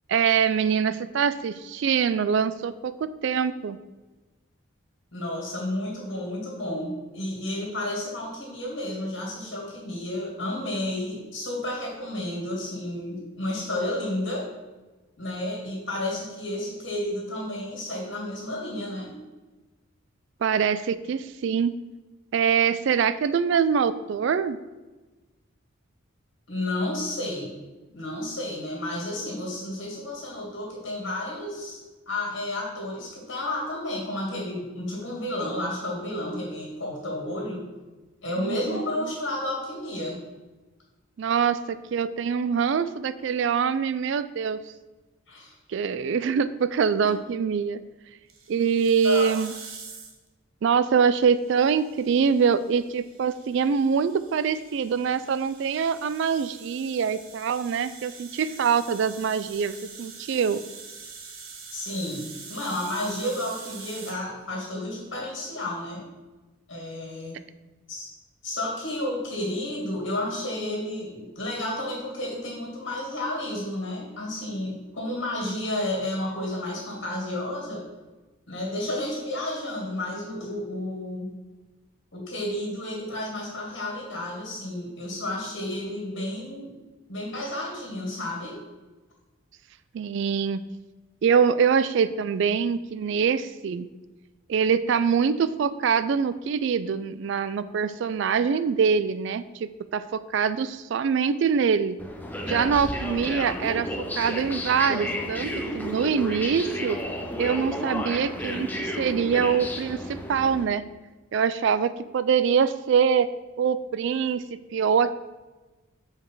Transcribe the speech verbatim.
É, menina, você tá assistindo? Lançou pouco tempo. Nossa, muito bom, muito bom. E, e ele parece uma alquimia mesmo. Já assisti Alquimia, amei, super recomendo, assim, uma história linda, né? E parece que esse querido também segue na mesma linha, né? Parece que sim. É, será que é do mesmo autor? Não sei, não sei, né? Mas assim, você, não sei se você notou que tem vários a- é, atores que tem lá também, como aquele, um, tipo um vilão, acho que é o vilão que ele corta o olho. É o mesmo Uhum. bruxo lá do Alquimia. Nossa, que eu tenho um ranço daquele homem, meu Deus, que por causa da alquimia. E nossa, eu achei tão incrível e tipo assim, é muito parecido, né? Só não tem a, a magia e tal, né? Que eu senti falta das magias. Você sentiu? Sim, não, a magia do alquimia dá, faz todo o diferencial, né? É, Só que o querido, eu achei ele legal também porque ele tem muito mais realismo, né? Assim, como magia é é uma coisa mais fantasiosa, né? Deixa a gente viajando, mas o, o, o, o querido ele traz mais para a realidade, assim. Eu só achei ele bem, bem pesadinho, sabe? Sim. Eu, eu achei também que nesse ele tá muito focado no querido, na, no personagem dele, né? Tipo, tá focado somente nele. Já na alquimia era focado em vários, tanto que no início eu não sabia quem que seria o principal, né? Eu achava que poderia ser o príncipe ou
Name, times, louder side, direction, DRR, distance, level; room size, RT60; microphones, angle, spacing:
voice 1, 0.1-3.8 20.4-21.7 22.3-24.6 38.4-38.8 41.2-44.6 45.7-47.8 48.5-49.5 50.6-60.6 89.9-90.6 91.2-93.9 94.5-102.0 102.5-107.0 107.4-110.8 111.3-113.3 113.6-115.1, right 6 dB, 55° right, 14 dB, 0.3 m, -24 dB
voice 2, 5.1-14.4 15.2-19.1 26.5-27.5 27.9-37.6 38.2-40.2 45.3-45.5 47.0-47.1 49.0-49.3 61.7-66.0 66.7-67.4 67.9-68.1 68.4-77.8 78.5-81.3 82.1-86.8 87.1-88.6, left 1 dB, 60° left, -1 dB, 2.6 m, -31 dB
sound 1, 48.3-50.3 51.3-64.1, right 5 dB, 80° right, 1.3 m, -45 dB
sound 2, 102.0-110.6, equal, 10° left, 0.6 m, -32 dB
7.1 x 5.1 x 4.7 m, 1.2 s
head